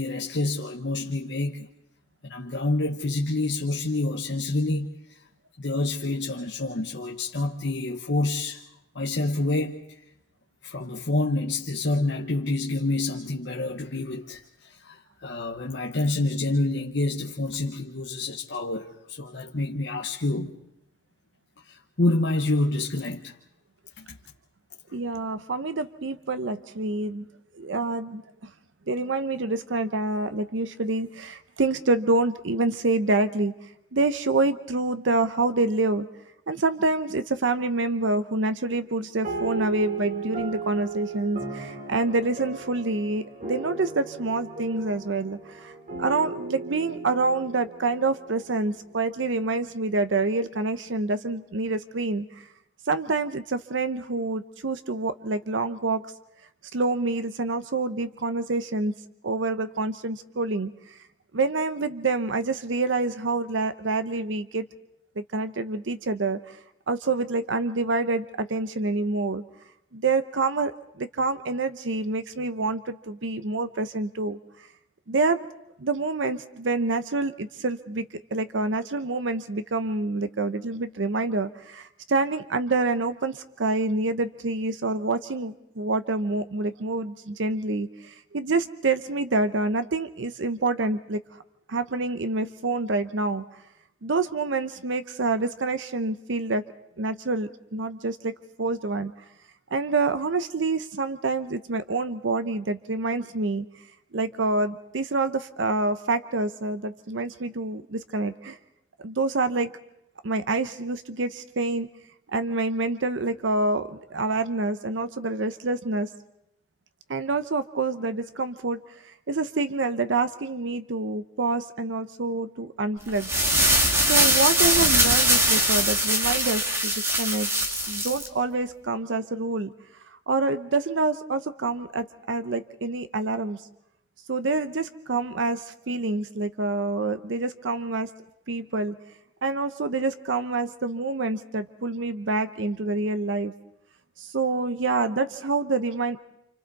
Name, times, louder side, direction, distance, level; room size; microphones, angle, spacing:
voice 1, 0.0-1.7 2.2-4.9 5.6-8.6 8.9-9.8 10.6-20.6 21.7-23.4 24.0-24.2 24.9-25.0, left 2 dB, 65° left, 1.0 m, -27 dB
voice 2, 24.9-27.2 27.5-28.5 28.9-33.5 33.9-36.1 36.5-52.3 52.9-56.0 56.7-58.9 59.2-60.7 61.3-64.7 65.2-66.6 66.9-69.4 69.9-74.4 75.1-75.4 75.8-78.0 78.3-91.2 91.7-93.4 94.0-96.6 97.0-98.3 98.6-99.1 99.7-103.7 104.1-108.6 109.0-109.7 110.2-111.9 112.3-116.1 117.1-118.8 119.3-123.3 124.1-127.5 127.9-129.7 130.3-133.6 134.3-138.1 138.5-138.9 139.4-143.5 144.2-146.2, right 3 dB, 85° right, 0.8 m, -27 dB
sound 1, 39.2-49.0, right 4 dB, 45° right, 2.8 m, -36 dB
sound 2, 123.1-128.3, equal, 15° right, 2.3 m, -21 dB
29.0 x 27.5 x 4.1 m
head